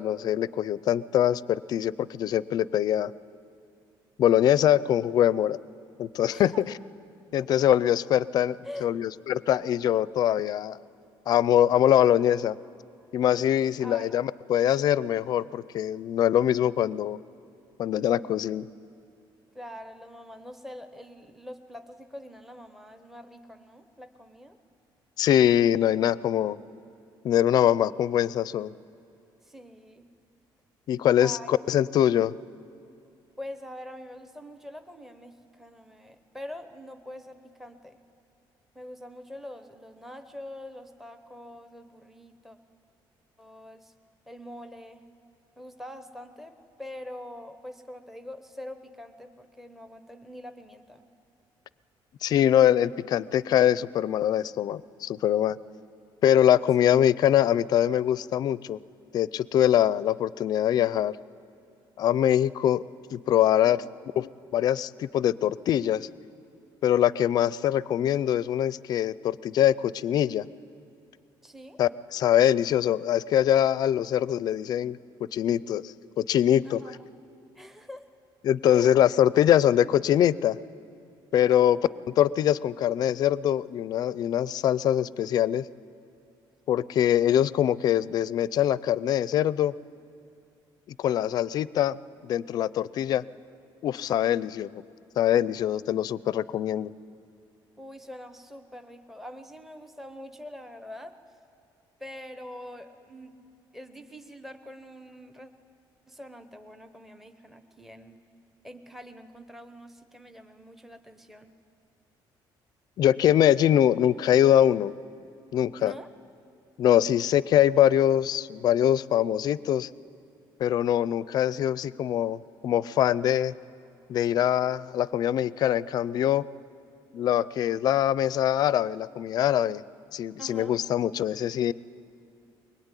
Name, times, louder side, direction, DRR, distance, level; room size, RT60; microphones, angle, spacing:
voice 1, 0.0-3.1 4.2-5.6 6.0-6.5 7.3-10.8 11.3-12.5 13.1-17.2 17.8-18.6 25.2-26.6 27.2-28.7 30.9-32.3 52.2-55.6 56.2-58.8 59.1-61.1 62.0-62.8 63.1-63.8 64.2-66.1 66.8-70.5 71.8-75.0 75.3-76.8 78.4-80.6 81.3-81.8 82.2-85.6 86.7-89.7 91.0-92.0 92.2-93.2 93.8-94.7 95.2-96.9 113.0-115.0 115.5-115.9 116.8-119.9 120.6-123.5 124.1-126.4 127.1-129.8 130.1-131.7, left 11 dB, 50° left, 19 dB, 0.5 m, -23 dB
voice 2, 6.3-6.6 8.6-8.9 13.8-14.1 19.5-24.6 29.4-30.1 31.2-31.5 33.4-38.0 38.7-42.6 43.4-43.9 44.3-45.0 45.6-51.0 71.4-71.8 76.6-77.0 77.6-78.0 78.7-78.9 81.3-81.8 97.8-101.1 102.0-103.4 103.7-105.5 106.1-108.2 108.6-111.5 115.8-116.1 130.4-130.8, left 1 dB, 5° right, 9 dB, 0.9 m, -44 dB
22.5 x 21.5 x 9.8 m, 2.7 s
cardioid pair, 165°, 9 cm